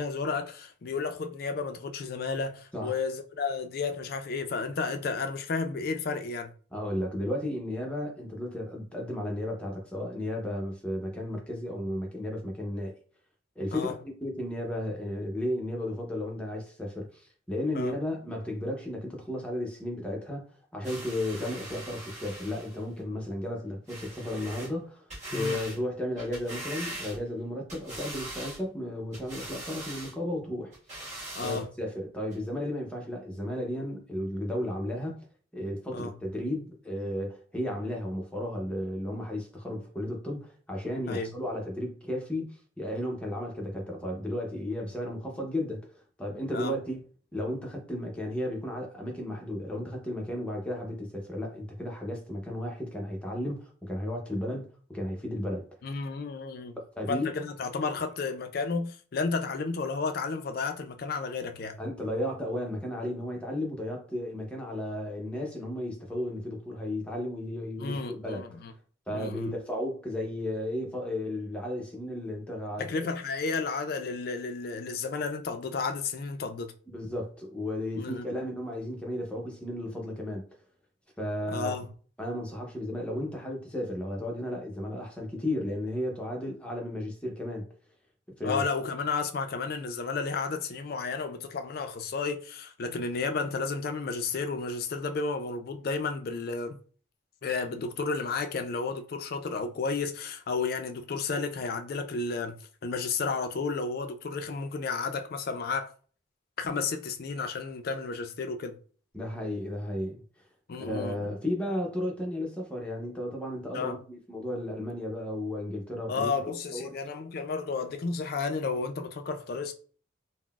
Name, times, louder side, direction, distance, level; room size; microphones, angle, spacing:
voice 1, 0.0-6.5 13.7-13.9 17.7-17.9 25.3-25.6 31.4-31.7 35.9-36.1 41.1-41.3 46.5-46.7 55.8-56.7 57.1-61.8 67.8-68.7 69.1-69.5 72.8-76.7 78.0-78.3 81.5-81.9 88.4-96.8 97.4-105.9 106.6-108.8 110.7-111.3 113.7-114.0 116.1-119.7, left 4 dB, 50° left, 0.3 m, -32 dB
voice 2, 6.7-12.9 13.6-20.4 20.7-30.7 31.3-35.2 35.5-45.9 46.2-47.0 47.3-55.7 57.0-57.3 61.8-68.4 69.1-73.1 76.9-80.5 81.2-81.8 82.2-87.7 88.4-88.6 109.1-110.2 110.8-116.3 116.7-116.9, left 1 dB, 5° left, 0.6 m, -34 dB
sound 1, 20.8-22.8 23.9-24.7 25.1-25.8 26.2-27.4 27.7-28.6 29.1-30.1 30.7-31.6 32.3-32.4, right 1 dB, 35° right, 1.4 m, -41 dB
3.8 x 2.0 x 2.3 m
head